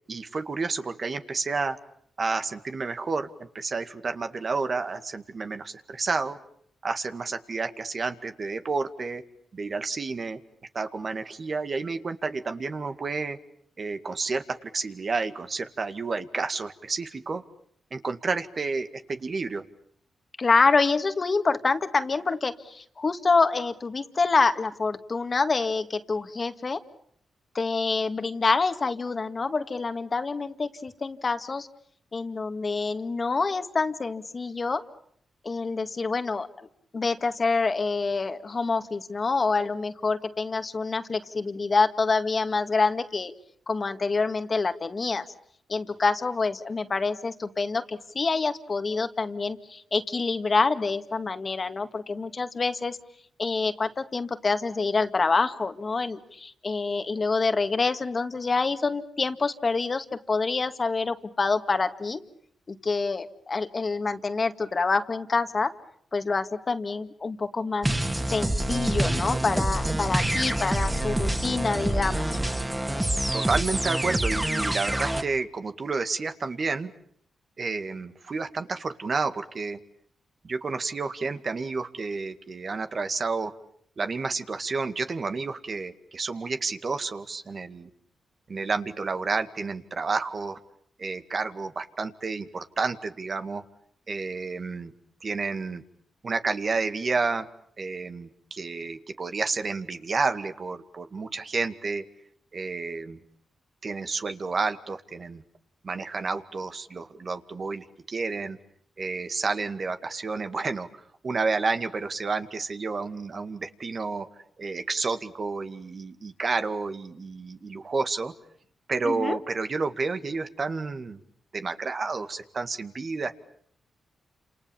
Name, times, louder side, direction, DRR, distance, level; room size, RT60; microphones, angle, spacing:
voice 1, 0.1-1.8 2.2-6.4 6.8-9.2 9.5-10.4 10.7-13.4 13.8-17.4 17.9-19.6 73.3-76.9 77.6-79.8 80.4-83.5 84.0-87.9 88.5-90.6 91.0-93.6 94.1-94.9 95.2-95.8 96.2-97.5 97.8-102.0 102.5-103.2 103.8-105.4 105.8-108.6 109.0-110.9 111.2-114.3 114.6-118.3 118.9-121.2 121.5-123.3, right 4 dB, 50° right, 8 dB, 2.0 m, -30 dB
voice 2, 20.4-26.8 27.5-31.7 32.1-34.8 35.4-36.5 36.9-43.3 43.7-45.2 45.7-53.0 53.4-62.2 62.7-65.7 66.1-67.9 68.3-72.4 119.0-119.4, left 4 dB, 45° left, 9 dB, 2.0 m, -26 dB
sound 1, 67.8-75.2, right 1 dB, 15° right, 2.9 m, -26 dB
29.0 x 27.5 x 7.2 m, 0.67 s
cardioid pair, 60°, 0 cm